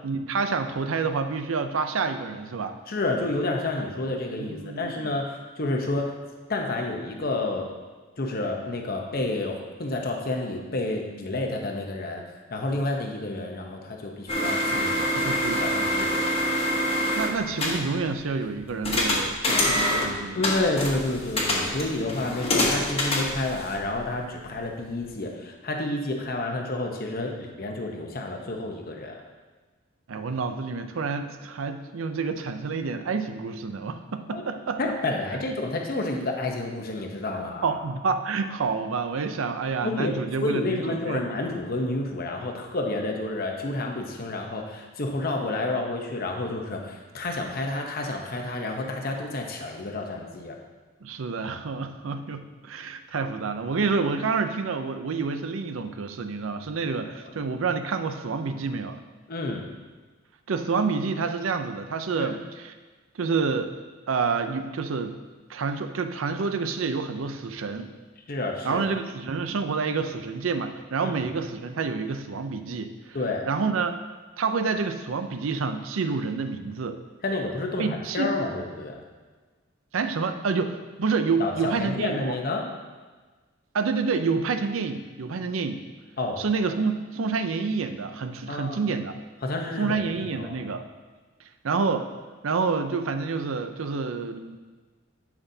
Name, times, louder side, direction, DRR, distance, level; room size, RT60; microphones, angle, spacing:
voice 1, 0.0-2.8 4.4-5.1 15.1-15.6 17.1-20.5 30.1-34.8 37.6-41.2 51.0-59.0 60.5-62.7 63.1-63.7 64.1-65.2 65.5-67.9 68.6-73.2 73.5-74.0 74.4-77.0 77.8-78.3 79.9-82.3 83.7-85.8 86.4-89.1 89.7-90.8 91.6-92.1 92.4-94.6, right 4 dB, 85° right, 8 dB, 0.5 m, -28 dB
voice 2, 2.9-6.1 6.5-7.7 8.2-12.2 12.5-15.3 15.6-16.2 20.3-29.2 34.3-34.4 34.8-37.7 39.8-40.1 40.4-50.6 59.3-59.7 62.2-62.3 68.3-68.8 71.0-71.1 73.1-73.4 77.2-79.0 81.4-82.7 86.2-86.4 88.5-88.8 89.4-90.6, left 2 dB, 50° left, 2 dB, 0.9 m, -30 dB
sound 1, 14.3-17.9 18.8-20.2 20.4-24.0, left 1 dB, 30° left, 1.3 m, -26 dB
11.5 x 5.9 x 2.8 m, 1.3 s
head